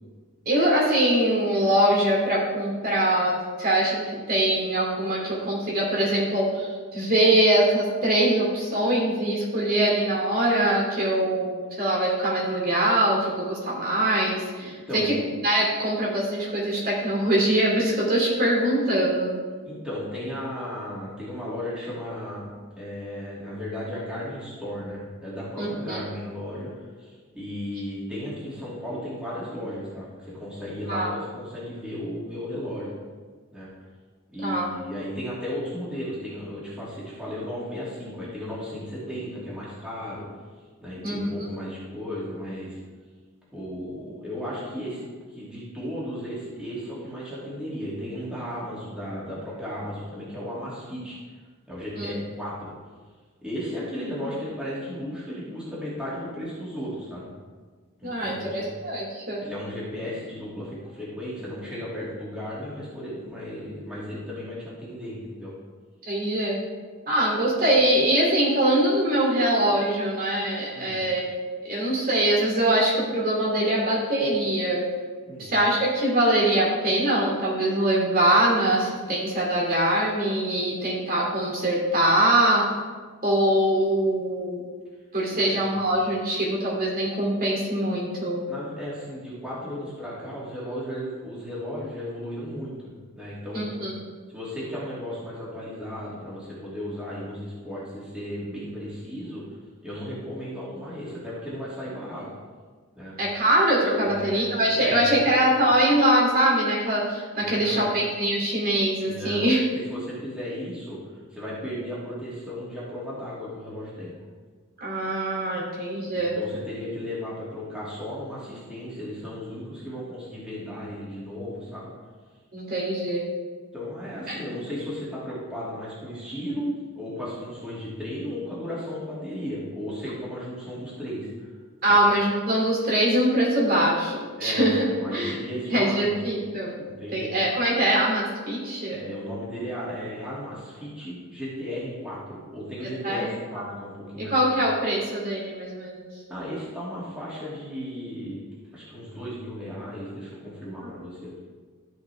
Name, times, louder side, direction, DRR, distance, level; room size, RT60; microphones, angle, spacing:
voice 1, 0.4-4.0 4.3-19.3 25.6-26.0 30.9-31.1 34.4-34.7 41.0-41.3 52.0-52.1 58.0-59.4 66.0-66.6 67.1-71.3 71.6-74.9 75.4-82.6 83.2-84.6 85.1-88.4 93.5-94.0 103.2-109.6 114.8-116.4 122.5-123.2 124.3-124.4 131.8-134.8 135.1-135.3 135.7-136.8 137.1-139.0 143.0-143.7 144.2-146.1 150.8-150.9, right 1 dB, 40° right, -4 dB, 3.0 m, -23 dB
voice 2, 14.6-15.1 19.6-26.7 27.0-32.9 33.5-33.7 34.3-40.2 40.8-42.8 43.5-51.2 51.7-52.7 53.4-57.3 58.0-58.7 59.4-65.5 67.5-67.7 70.7-71.0 75.3-75.5 85.3-85.8 88.5-92.8 93.1-93.8 94.3-99.4 99.8-102.3 103.0-103.1 104.0-105.6 107.4-107.9 109.0-109.6 109.9-111.0 111.3-114.1 115.5-115.6 116.1-121.9 123.7-131.5 131.9-132.0 134.4-136.3 136.8-137.3 138.9-144.6 146.3-148.4 148.7-151.4, equal, 5° right, -9 dB, 2.6 m, -35 dB
14.0 x 5.7 x 3.5 m, 1.5 s
head